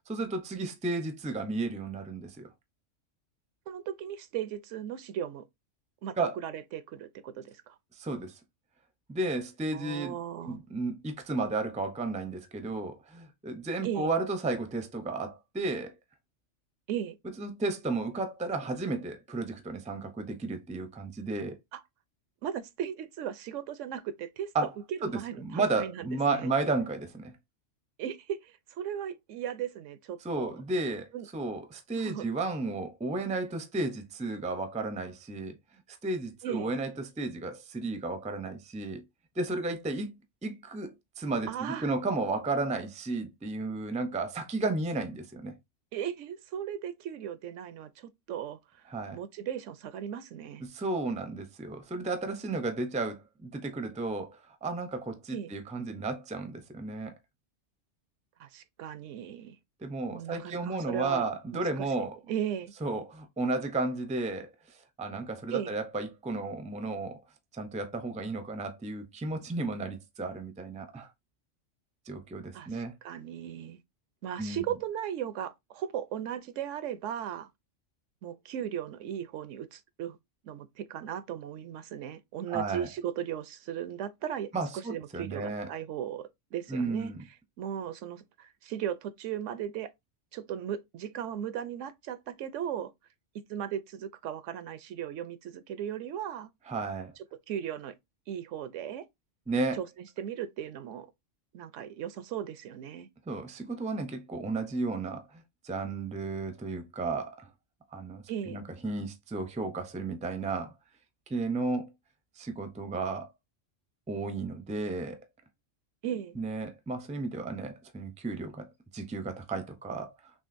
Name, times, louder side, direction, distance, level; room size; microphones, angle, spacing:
voice 1, 0.1-2.5 6.2-6.3 8.0-8.4 9.1-10.1 10.4-15.9 17.4-21.6 24.5-24.7 25.0-27.3 30.2-35.6 35.9-39.0 39.4-45.6 48.9-49.2 50.7-57.1 59.8-62.2 62.8-67.2 67.5-71.1 72.1-73.0 74.4-74.6 82.5-82.9 84.5-85.7 86.7-87.2 96.7-97.1 99.5-99.8 103.3-107.5 107.9-110.7 111.3-111.9 112.4-113.3 114.1-115.2 116.4-120.1, right 3 dB, 10° right, 0.4 m, -33 dB
voice 2, 3.7-5.4 6.0-7.8 9.7-10.6 13.8-14.1 16.9-17.2 21.7-21.8 22.4-26.5 28.0-30.6 31.1-31.3 32.0-32.3 36.4-36.7 41.5-41.9 45.9-48.6 49.1-50.6 55.3-55.5 58.4-59.6 60.1-61.9 62.3-62.7 65.5-65.7 72.5-73.8 74.2-77.5 78.2-80.2 80.4-87.1 87.6-89.9 90.3-92.9 93.5-96.5 97.5-97.9 98.3-99.1 99.7-101.1 101.5-103.1 108.3-108.6 116.0-116.4, right 9 dB, 80° right, 0.9 m, -37 dB
6.2 x 2.4 x 2.5 m
omnidirectional pair, 1.3 m